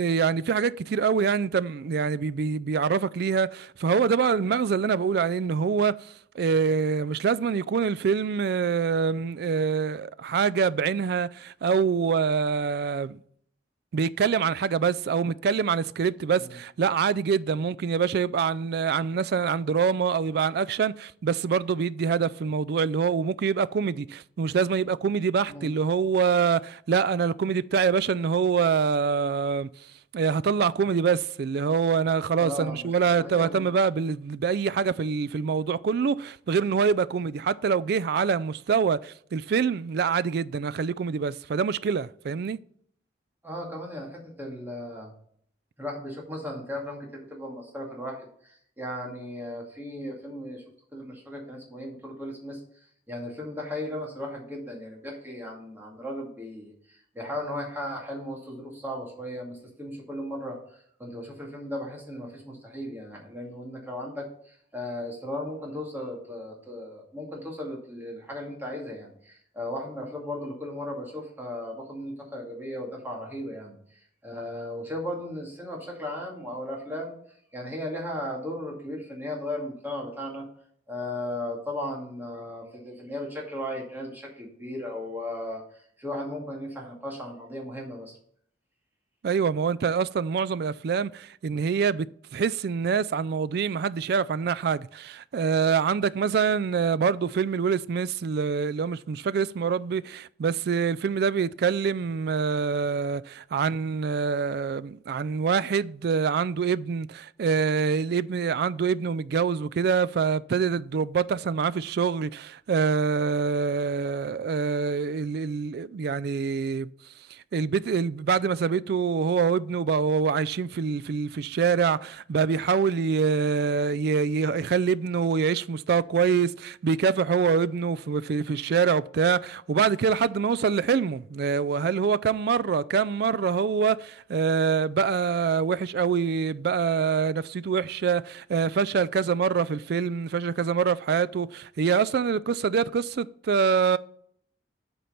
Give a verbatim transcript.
يعني في حاجات كتير قوي، يعني انت م- يعني بي بي بيعرفك ليها. فهو ده بقى المغزى اللي انا بقول عليه، ان هو آه، مش لازم أن يكون الفيلم آه، آه، حاجة بعينها، او آه، بيتكلم عن حاجة بس، او متكلم عن سكريبت بس. لا، عادي جدا، ممكن يا باشا يبقى عن عن مثلا عن دراما، او يبقى عن اكشن، بس برضه بيدي هدف في الموضوع اللي هو. وممكن يبقى كوميدي، ومش لازم يبقى كوميدي بحت اللي هو. لا، انا الكوميدي بتاعي يا باشا ان هو آه، هطلع كوميدي بس، اللي هو انا خلاص، انا مش اه ولا بهتم ايوه. بقى بال- باي حاجة في ال- في الموضوع كله، غير ان هو يبقى كوميدي. حتى لو جه على مستوى الفيلم، لا عادي جدا هخليه كوميدي بس. فده مشكلة، فاهمني؟ اه كمان يعني حتة ال الواحد بيشوف مثلا في أفلام كتير بتبقى مؤثرة في الواحد. يعني آه، في فيلم شفته كده مش فاكر كان اسمه ايه، بطولة ويل سميث. يعني الفيلم ده حقيقي لمس الواحد جدا، يعني بيحكي عن عن راجل بي بيحاول إن هو يحقق حلمه وسط ظروف صعبة شوية، ما استسلمش. كل مرة كنت بشوف الفيلم ده بحس إن مفيش مستحيل، يعني لأنه إنك لو عندك آه، إصرار ممكن توصل ت- ت- ممكن توصل للحاجة اللي أنت عايزها يعني. آه، واحد من الأفلام برضه اللي كل مرة بشوفها باخد منه طاقة إيجابية ودفعة رهيبة يعني. آه وشايف برضو إن السينما بشكل عام أو الأفلام يعني هي لها دور كبير في إن هي تغير المجتمع بتاعنا. آه طبعا آه في, في إن هي بتشكل وعي الناس بشكل كبير، أو آه في واحد ممكن يفتح نقاش عن قضية مهمة مثلا. ايوه، ما هو انت اصلا معظم الافلام ان هي بتحس الناس عن مواضيع ما حدش يعرف عنها حاجه. آه عندك مثلا آه، برضو فيلم الويل سميث اللي هو مش مش فاكر اسمه يا ربي. بس آه، الفيلم ده بيتكلم آه عن آه عن واحد آه عنده ابن. آه الابن عنده ابن ومتجوز وكده، فابتدت الدروبات تحصل معاه في الشغل. آه آه ال ال يعني البيت ال- بعد ما سابته هو وابنه بقوا عايشين في ال- في ال- في الشارع. بقى بيحاول ي- ي- ي- يخلي ابنه يعيش في مستوى كويس، بيكافح هو وابنه في في في الشارع وبتاع. وبعد كده لحد ما يوصل لحلمه. آه، وهل هو كم مرة كم مرة هو آه، بقى وحش قوي، بقى نفسيته وحشة. آه، فشل كذا مرة في الفيلم، فشل كذا مرة في حياته. هي أصلا القصة ديت قصة آه،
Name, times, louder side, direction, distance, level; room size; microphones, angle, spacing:
voice 1, 0.0-5.9 6.3-13.2 13.9-29.7 30.1-42.6 89.2-116.9 117.3-144.0, right 6 dB, 60° right, 0.3 m, -25 dB
voice 2, 32.4-32.9 33.2-33.7 43.4-45.1 45.8-50.6 50.9-60.6 61.0-73.7 74.2-77.1 77.5-80.4 80.9-88.2, left 1 dB, 10° right, 2.2 m, -36 dB
8.3 x 4.4 x 5.6 m
head